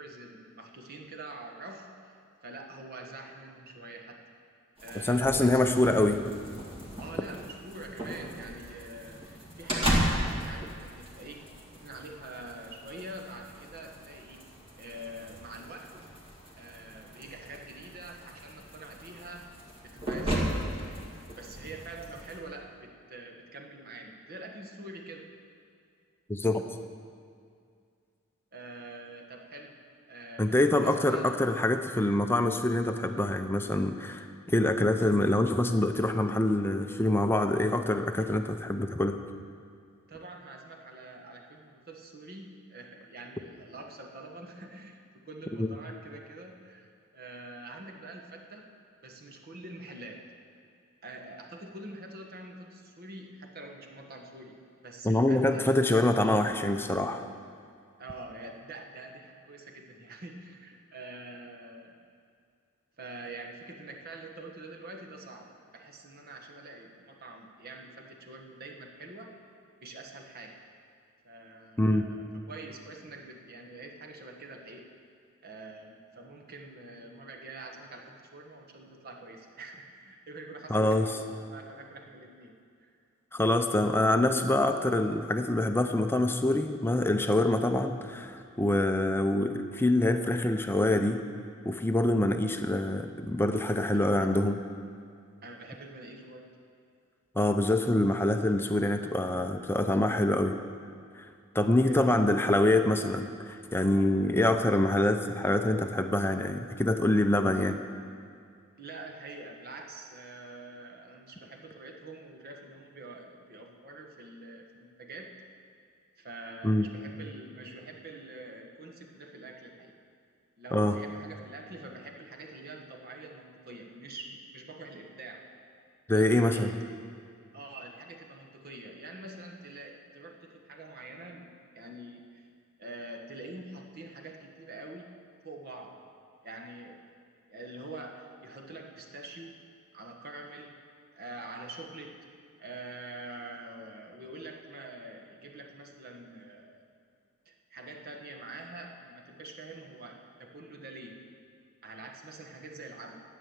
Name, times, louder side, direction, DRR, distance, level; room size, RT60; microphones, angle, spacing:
voice 1, 0.0-4.2 4.8-5.6 5.9-6.0 7.0-14.4 14.8-15.9 16.5-19.5 19.8-20.8 21.4-25.3 28.5-29.8 30.1-31.4 40.1-45.0 45.2-46.8 47.1-48.7 49.0-50.2 51.0-55.7 58.0-62.0 63.0-69.3 69.8-70.6 71.2-74.9 75.4-82.5 82.8-82.9 93.9-94.3 95.4-96.5 101.8-102.2 108.8-115.3 116.2-119.9 120.6-125.4 126.1-126.7 127.5-131.5 131.7-132.5 132.8-135.1 135.4-136.0 136.4-137.0 137.5-139.6 139.9-140.8 141.1-142.2 142.6-146.8 147.4-151.2 151.8-153.2, right 2 dB, 45° right, 3 dB, 1.4 m, -45 dB
sound 1, 4.8-22.4, equal, 25° right, 2.2 m, -36 dB
voice 2, 5.0-6.2 26.3-26.6 30.4-39.2 45.6-45.7 55.0-57.2 71.8-72.0 80.7-81.1 83.3-91.2 91.7-94.6 97.4-100.6 101.2-101.3 101.5-107.8 116.6-116.9 120.7-120.9 126.1-126.7, left 1 dB, 10° left, 6 dB, 0.5 m, -25 dB
12.5 x 9.4 x 7.2 m, 2.2 s
head